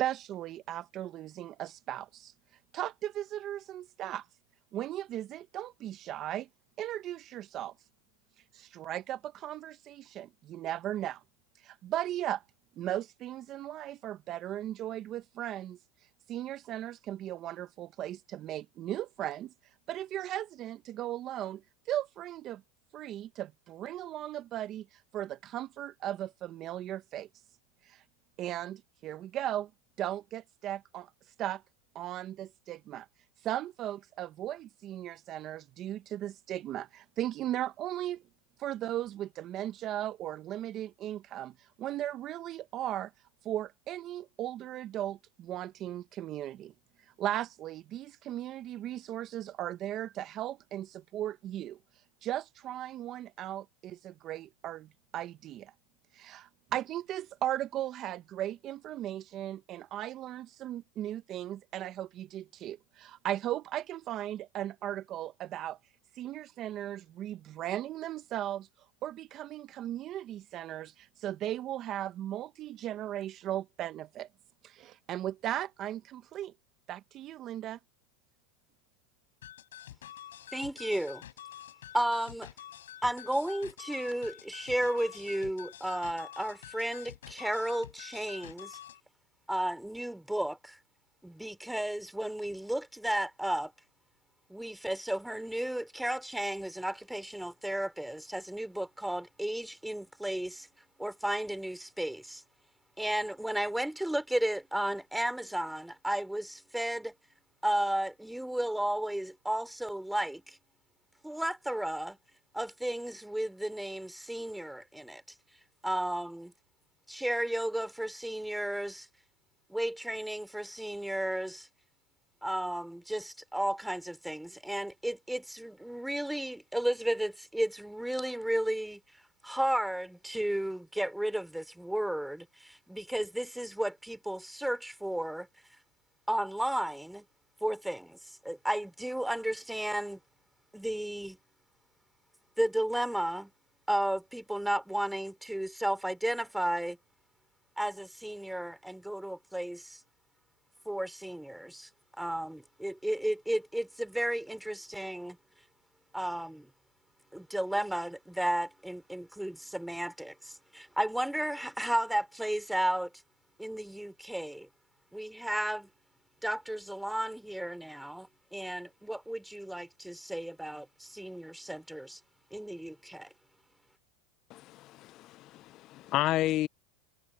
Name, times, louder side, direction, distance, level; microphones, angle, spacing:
voice 1, 0.0-2.3 2.7-4.3 4.7-6.5 6.8-7.7 8.5-11.2 11.6-12.4 12.8-15.8 16.3-19.5 19.9-21.6 21.9-22.6 22.9-27.3 27.8-28.0 28.4-29.7 30.0-31.1 31.4-31.6 31.9-33.1 33.4-38.2 38.6-43.1 43.4-46.7 47.2-51.8 52.2-55.7 56.1-65.8 66.2-68.7 69.0-74.3 74.6-76.5 76.9-77.8, right 12 dB, 40° right, 0.9 m, -37 dB
sound 1, 79.4-89.0, left 11 dB, 90° left, 4.0 m, -48 dB
voice 2, 80.5-81.2 81.9-82.5 83.0-88.8 89.5-90.8 91.2-93.7 94.5-100.7 101.0-102.4 103.0-107.1 107.6-110.6 111.2-112.2 112.5-115.2 115.8-116.5 117.1-119.1 119.7-121.7 122.4-129.0 129.4-135.5 136.3-137.2 137.6-140.2 140.7-141.4 142.6-143.5 143.9-147.0 147.8-150.0 150.9-151.9 152.2-155.4 156.1-156.7 157.3-163.1 163.6-164.7 165.1-165.9 166.4-172.2 172.5-173.3, right 1 dB, 5° right, 4.5 m, -33 dB
voice 3, 174.5-176.7, left 15 dB, 45° left, 0.4 m, -31 dB
supercardioid pair, 120°, 0 cm